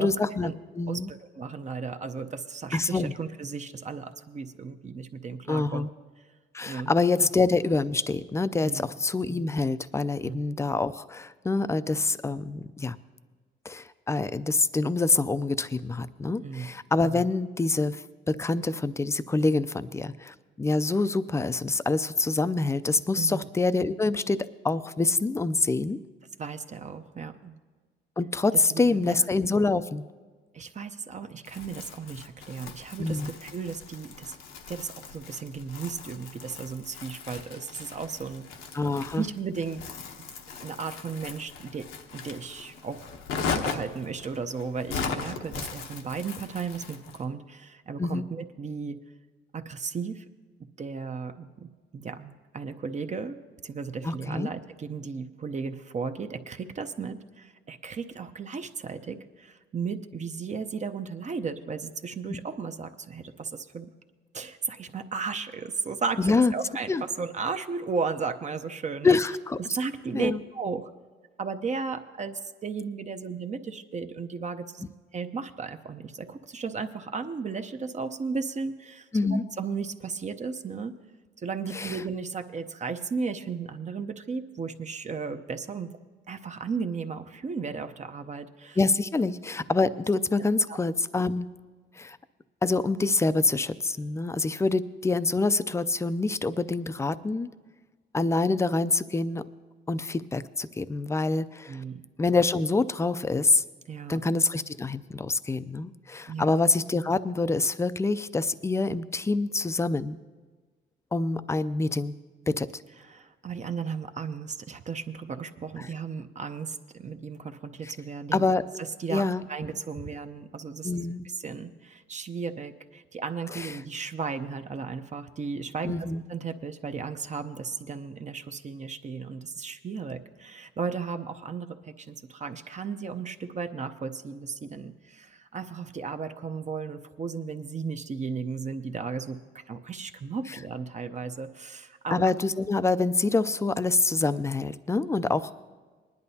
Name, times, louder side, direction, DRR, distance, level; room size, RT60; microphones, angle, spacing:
voice 1, 0.0-1.1 2.7-3.1 5.5-5.9 6.5-13.0 13.7-26.0 28.2-30.0 33.0-33.3 38.7-39.2 48.0-48.2 54.0-54.5 62.3-62.4 66.2-66.5 66.9-67.0 69.0-69.6 70.1-70.4 79.1-79.4 81.7-82.0 88.8-91.5 92.0-92.2 92.6-97.5 98.1-99.4 99.9-101.8 102.2-103.6 104.1-110.2 111.1-112.1 112.5-112.7 115.8-115.9 117.8-117.9 118.3-118.6 119.1-119.4 120.8-121.3 123.5-123.7 125.8-126.2 140.5-140.6 142.1-145.5, left 3 dB, 15° left, 14 dB, 0.4 m, -26 dB
voice 2, 0.9-5.8 6.7-6.9 7.2-7.3 8.6-8.8 10.2-10.4 16.4-16.7 23.2-23.5 26.4-27.6 28.7-29.2 30.5-34.3 34.7-38.5 39.2-39.8 40.6-43.2 43.4-49.0 49.5-50.2 50.8-53.4 53.6-63.9 64.3-66.2 66.5-69.2 69.6-70.9 71.4-74.8 75.1-79.1 79.6-80.9 81.4-85.9 86.3-88.8 90.7-90.8 101.7-102.0 103.9-104.2 106.3-106.5 113.0-118.4 119.0-119.2 119.5-120.9 121.4-125.9 126.3-142.3, right 5 dB, 35° right, 7 dB, 0.6 m, -35 dB
Crumpling crinkling, 31.4-47.2, left 5 dB, 85° left, 0.9 m, -38 dB
20.5 x 10.5 x 2.8 m, 1.4 s
cardioid pair, 90°, 20 cm